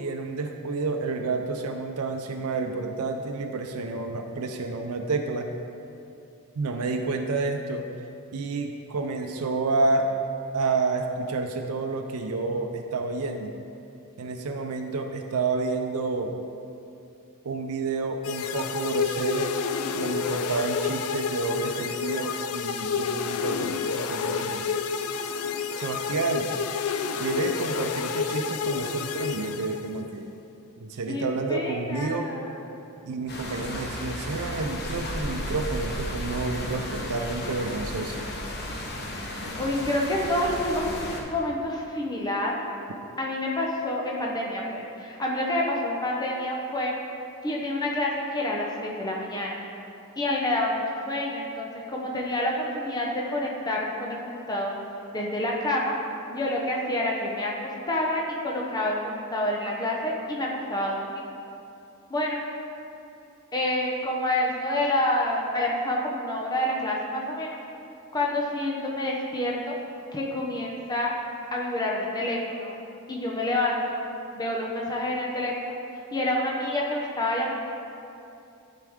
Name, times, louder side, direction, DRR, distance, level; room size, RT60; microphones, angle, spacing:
voice 1, 0.0-5.5 6.6-7.9 8.3-10.1 10.5-13.5 14.2-16.4 17.4-19.5 20.0-24.6 25.8-26.5 27.1-30.3 30.8-32.3 33.1-38.2, right 3 dB, 85° right, 4 dB, 0.5 m, -29 dB
sound 1, 18.2-30.1, left 6 dB, 80° left, 0.4 m, -29 dB
voice 2, 31.1-32.6 39.2-42.6 43.2-46.9 47.4-49.6 50.2-54.8 55.1-55.9 56.3-61.2 62.1-62.4 63.5-67.6 68.1-69.7 70.1-71.1 71.5-72.8 73.1-75.7 76.1-77.5, left 1 dB, 20° left, -2 dB, 0.8 m, -28 dB
sound 2, 33.3-41.2, left 1 dB, 50° left, 1.0 m, -34 dB
11.5 x 4.7 x 3.6 m, 2.7 s
head